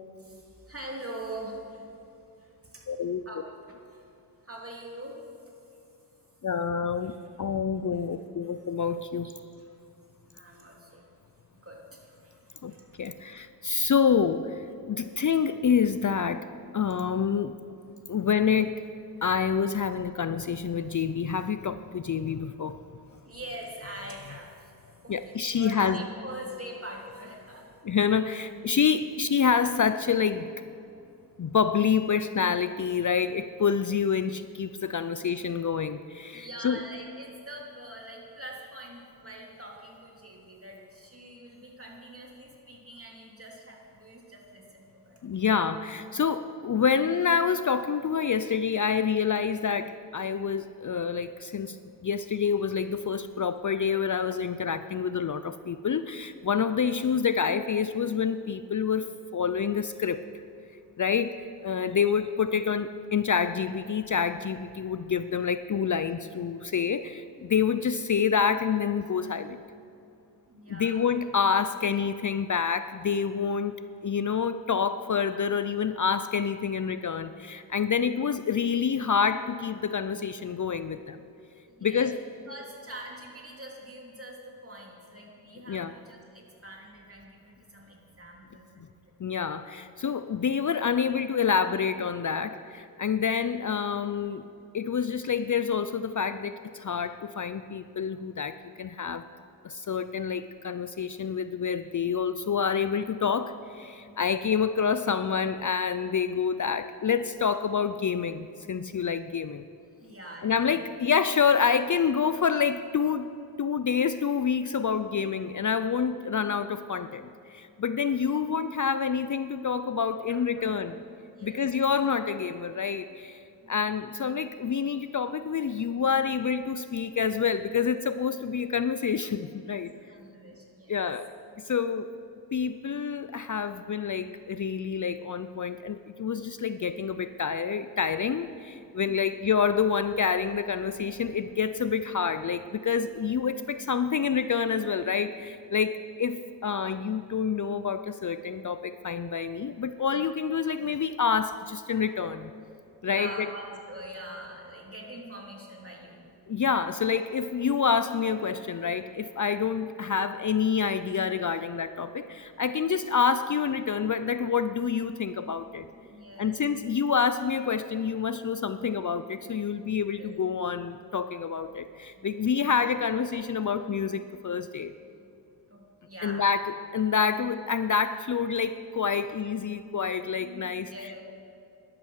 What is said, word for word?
Hello, how, how are you? Um, I'm doing okay. What about you? I'm also good. Okay. So the thing is that um, when it I was having a conversation with J B. Have you talked to J B before? Yes, I have. Yeah, Okay, she first has. day, first day party. You know, she she has such a like bubbly personality, right? It pulls you in. She keeps the conversation going. So Yeah, like it's the uh, like plus point while talking to J B that she will be continuously speaking and you just have to do is just listen to her. yeah. So when I was talking to her yesterday, I realized that I was uh, like, since yesterday was like the first proper day where I was interacting with a lot of people. One of the issues that I faced was when people were following a script, right? Uh, they would put it on in Chat G P T. Chat G P T would give them like two lines to say. They would just say that and then go silent. They Yeah. won't ask anything back. They won't, you know, talk further or even ask anything in return. And then it was really hard to keep the conversation going with them because, Yes, because ChatGPT just gives us the points. Like we have yeah. to just expand it and give it some examples and everything. Yeah, so they were unable to elaborate on that. And then um, it was just like there's also the fact that it's hard to find people who that you can have a certain like conversation with where they also are able to talk. I came across someone and they go that let's talk about gaming since you like gaming. And I'm Yeah, like, yeah, sure, I can go for like two two days, two weeks about gaming, and I won't run out of content. But then you won't have anything to talk about in return because yes, you're not a gamer, right? And so I'm like, we need a topic where you are able to speak as well because it's supposed to be a conversation, right? it's a conversation. Yeah. Yes. So people have been like really like on point and it was just like getting a bit tired tiring when like you're the one carrying the conversation. It gets a bit hard like because you expect something in return as well, right? Like if uh, you don't know about a certain topic, fine by me, but all you can do is like maybe ask just in return, right? Yeah, That just uh, yeah, like get information by you. yeah, so like if you ask me a question, right? If I don't have any idea regarding that topic, I can just ask you in return, but that what do you think about it? And Yes. since you asked me a question, you must know something about it, so you'll be able to go on talking about it. Like we had a conversation about music the first day, Oh, and yeah. that and that and that flowed like quite easy, quite like nice. Yes.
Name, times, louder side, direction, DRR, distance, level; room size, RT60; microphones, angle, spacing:
voice 1, 0.2-1.9 2.4-2.8 3.2-4.0 4.4-5.2 7.0-7.2 9.2-9.3 9.6-9.7 10.3-11.1 11.6-13.1 13.8-13.9 23.2-24.7 25.0-27.7 36.3-45.2 70.5-71.1 81.7-82.1 82.5-89.4 104.0-104.4 110.0-110.8 120.3-121.0 121.3-121.7 123.6-123.9 129.9-131.0 139.0-139.4 153.0-156.3 166.0-166.6 169.8-170.3 171.2-171.4 172.1-172.5 175.7-176.4 180.4-181.2, right 1 dB, 35° right, -1 dB, 3.1 m, -44 dB
voice 2, 2.9-3.2 6.4-7.1 7.4-9.3 12.6-16.5 16.7-17.6 18.1-18.8 19.2-22.8 25.1-26.0 27.8-30.5 31.4-36.8 45.2-60.2 61.0-69.6 70.7-73.7 74.0-81.2 81.8-82.2 85.7-85.9 89.2-94.4 94.7-99.2 99.6-109.7 110.4-113.3 113.6-120.9 121.4-129.9 130.9-132.1 132.5-152.5 153.0-153.5 156.5-165.9 166.4-174.9 176.2-180.9, left 6 dB, 50° left, 12 dB, 0.5 m, -27 dB
12.0 x 12.0 x 6.4 m, 2.7 s
cardioid pair, 45°, 41 cm